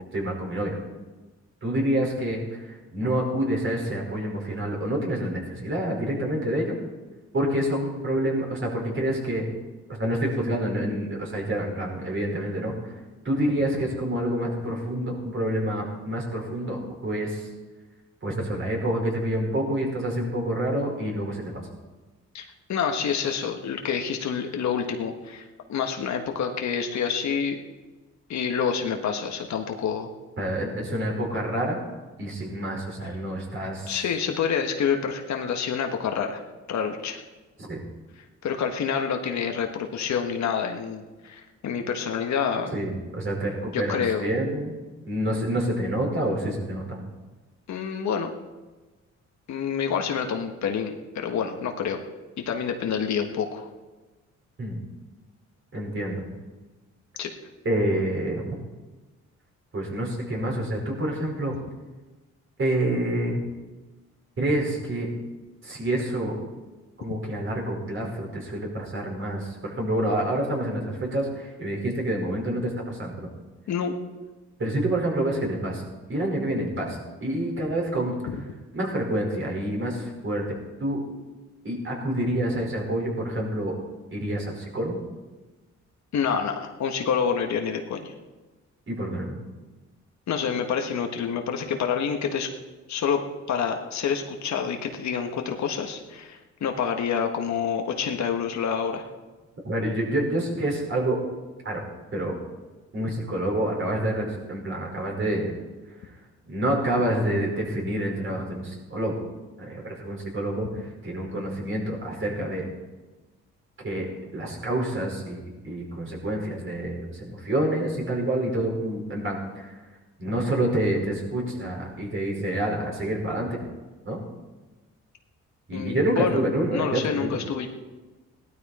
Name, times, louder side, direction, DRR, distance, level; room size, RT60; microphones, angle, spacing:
voice 1, 0.1-0.8 1.6-6.7 7.3-9.5 9.9-12.9 13.2-17.5 18.2-21.7 30.4-31.8 32.2-34.0 37.7-37.8 42.7-44.8 45.1-47.0 54.6-54.8 55.7-56.2 57.6-58.4 59.7-61.5 62.6-63.4 64.4-65.1 65.6-66.4 67.0-73.3 74.6-75.8 76.1-78.1 78.7-81.0 81.6-83.7 84.1-85.0 88.9-89.4 99.6-101.2 101.6-101.8 102.1-102.3 102.9-105.5 106.5-109.2 109.6-112.6 113.8-114.1 114.3-119.7 120.2-123.5 124.0-124.2 125.7-127.4, right 1 dB, 40° right, -1 dB, 5.0 m, -27 dB
voice 2, 22.3-27.6 28.3-30.1 33.9-36.4 36.7-37.2 38.4-42.7 43.7-44.3 47.7-48.3 49.5-52.0 52.4-53.7 57.2-57.3 73.7-73.9 86.1-88.1 90.3-92.5 92.9-93.2 93.5-99.1 125.7-126.4 126.7-127.7, left 7 dB, 65° left, 4 dB, 1.5 m, -27 dB
17.0 x 12.5 x 4.3 m, 1.2 s
cardioid pair, 90°, 30 cm